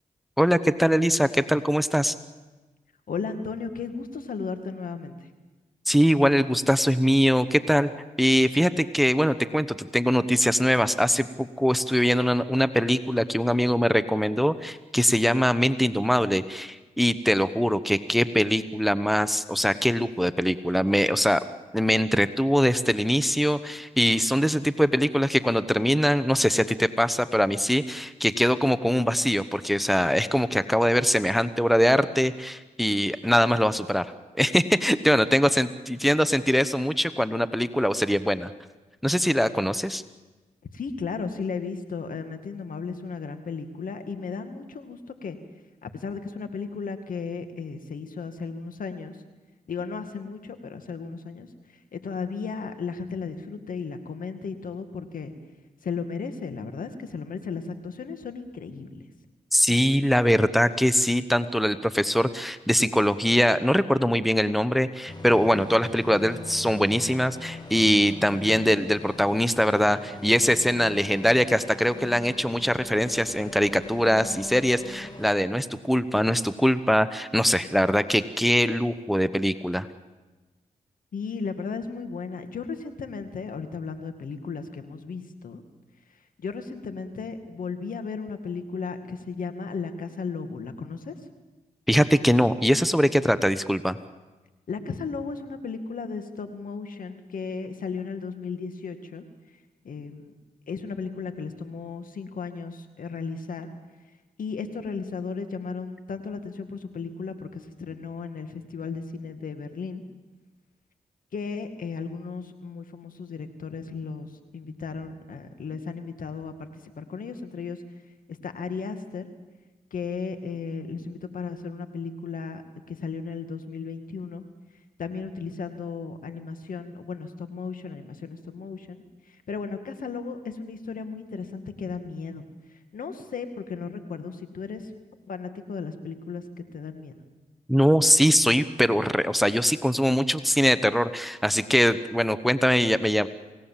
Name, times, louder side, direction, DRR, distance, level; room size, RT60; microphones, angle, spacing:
voice 1, 0.4-2.1 5.9-7.9 8.2-21.4 21.7-38.5 39.0-40.0 59.5-79.9 91.9-94.0 137.7-143.3, equal, ahead, 13 dB, 1.1 m, -22 dB
voice 2, 3.1-5.3 40.7-45.4 45.8-49.2 49.7-51.5 51.9-55.3 55.8-59.0 81.1-85.6 86.4-91.1 94.7-99.2 99.8-100.3 100.7-103.7 104.4-110.0 111.3-116.7 117.0-117.8 118.3-119.2 119.9-122.6 122.9-124.4 125.0-134.9 135.3-137.2, left 5 dB, 70° left, 8 dB, 2.2 m, -35 dB
sound 1, 65.1-75.3, left 2 dB, 30° left, 1.8 m, -41 dB
28.5 x 17.5 x 7.5 m, 1.2 s
cardioid pair, 50°, 14 cm